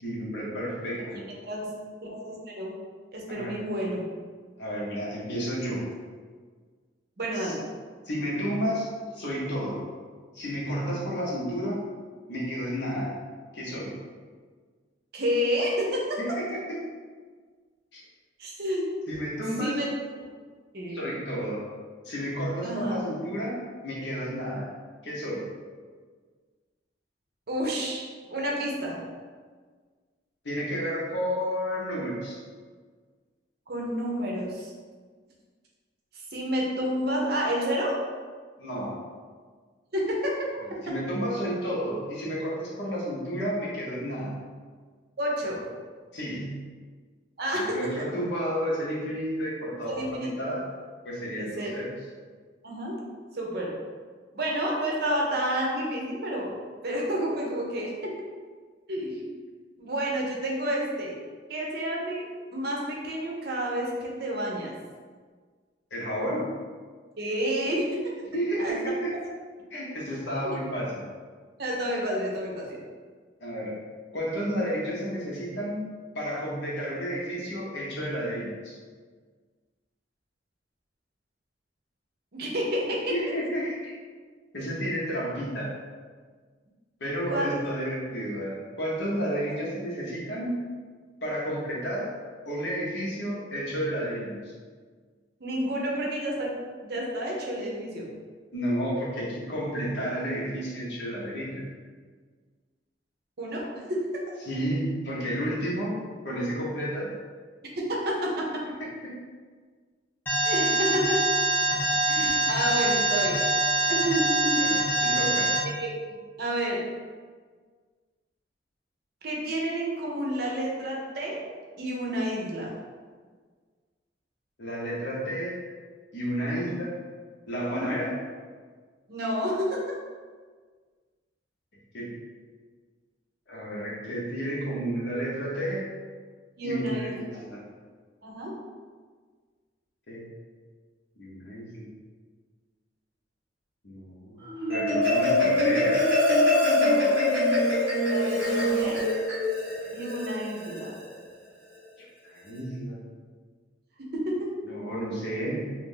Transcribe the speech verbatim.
Siempre perfecto. Mientras, mientras espero, A espero mi ver, vuelo. a ver, mira, empiezo yo. Bueno, dale. Si me tumbas, soy todo. Si me cortas por la cintura, me quedo en nada. ¿Qué soy? ¿Qué? Si me Si tumbas, me... ¿Qué? soy todo. Si me cortas por la Ajá. cintura, me quedo en nada. ¿Qué soy? Ush, una pista. Tiene que ver con números. Con números. Si me tumbas... Ah, ¿el cero? No. Si me tumbas, soy todo. Y si me cortas por la cintura, me quedo en nada. Ocho. Sí. Si Ah, el ocho tumbado es el infinito y cortado el por la infinito. mitad, pues serían Es los cero. ceros. Ajá. Súper. Bueno, no estaba tan difícil, pero, pero me equivoqué. Bueno, yo tengo este. ¿Qué se hace más pequeño cada vez que te bañas? ¿El jabón? ¿Qué? Ah, está, Ese estaba muy fácil. está muy fácil, está muy fácil. A ver, ¿cuántos ladrillos se necesitan para completar un edificio hecho de ladrillos? Ese tiene trampita, pero ¿Cuánto? está divertido. A ver, ¿cuántos ladrillos se necesitan para completar un edificio hecho de ladrillos? Ninguno porque ya está, ya está hecho el edificio. No, porque hay que completar el edificio hecho de ladrillo. ¿Uno? Sí, porque el último, con ese completas. Ah, bueno, está bien. Bueno, te toca. Eh, A ver, ¿qué tienen en común la letra T y una isla? La letra T y una isla. La Ujú. palmera. No, Que, a ver, ¿qué tiene en común la letra T y y una una isla. isla? Ajá. T y una isla. No. Repítame otra vez. La letra T y una isla. Una isla. No, no sé.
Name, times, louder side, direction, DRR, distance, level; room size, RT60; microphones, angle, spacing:
voice 1, 0.0-1.3 3.3-3.6 4.6-5.8 7.3-7.5 8.0-9.9 10.3-11.8 12.3-13.1 13.5-13.9 16.2-16.8 17.9-18.0 19.1-19.8 20.9-21.7 22.0-24.7 25.0-25.4 30.4-32.4 38.6-39.0 40.8-44.3 46.1-46.6 47.5-50.6 51.0-51.9 65.9-66.5 68.3-69.2 69.7-71.1 73.4-73.8 74.1-75.8 76.1-78.8 83.1-83.9 84.5-85.7 87.0-90.5 91.2-92.1 92.4-94.5 98.5-101.6 104.4-107.1 109.0-109.2 112.1-112.2 114.5-115.5 124.6-125.6 126.1-126.9 127.5-128.1 131.9-132.1 133.5-135.9 136.6-137.6 140.1-140.3 141.2-141.9 143.8-144.4 144.7-146.1 152.0-153.0 154.6-155.7, equal, 70° left, -5 dB, 0.9 m, -31 dB
voice 2, 2.0-2.8 3.1-4.0 7.2-7.6 15.1-16.2 18.4-18.8 19.6-19.9 20.7-21.1 22.6-23.0 27.5-29.0 33.7-34.7 36.1-38.0 39.9-40.4 40.9-41.0 45.2-45.6 47.4-47.8 49.9-50.3 51.4-51.7 52.6-52.9 53.3-53.7 54.3-56.5 56.8-58.1 58.9-59.3 59.8-61.2 61.5-62.3 62.5-64.7 67.2-68.0 68.6-68.8 70.4-70.6 71.6-72.8 82.3-83.1 87.3-87.6 95.4-96.5 96.8-98.1 103.4-104.1 107.6-108.6 110.4-111.2 112.1-113.5 113.9-114.8 115.7-115.9 116.4-116.8 119.2-121.4 121.8-122.7 127.7-127.9 129.1-129.8 136.6-137.4 138.2-138.5 146.7-147.1 148.1-149.0 149.9-150.9 154.0-154.5, equal, 60° right, -2 dB, 0.7 m, -30 dB
Alarm, 110.3-115.6, right 2 dB, 10° left, 0.7 m, -24 dB
Marimba xylophone, 144.4-151.0, left 1 dB, 10° right, 1.4 m, -24 dB
2.6 x 2.5 x 3.8 m, 1.5 s
head